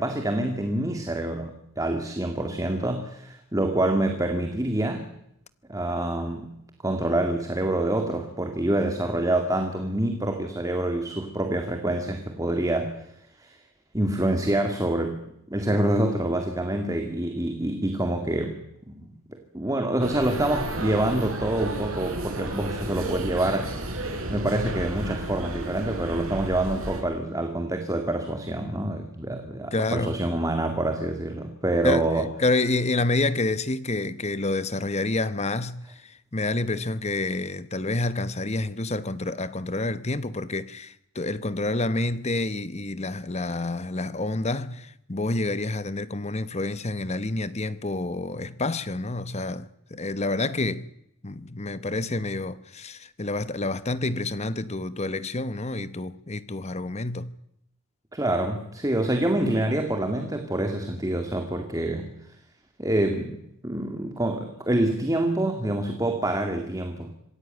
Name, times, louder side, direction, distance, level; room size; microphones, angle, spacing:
voice 1, 0.0-5.0 5.7-6.5 6.8-13.0 13.4-13.6 13.9-15.2 15.5-18.5 18.8-23.8 24.3-32.3 58.1-62.1 62.8-63.4 63.6-67.1, right 1 dB, 15° right, 2.1 m, -26 dB
Amsterdam Airport Schiphol Ambience at the Gates, 20.0-27.0, right 1 dB, 65° right, 5.7 m, -32 dB
voice 2, 29.7-30.2 31.8-50.9 51.2-57.3, left 2 dB, 30° left, 1.0 m, -28 dB
26.0 x 17.0 x 9.1 m
head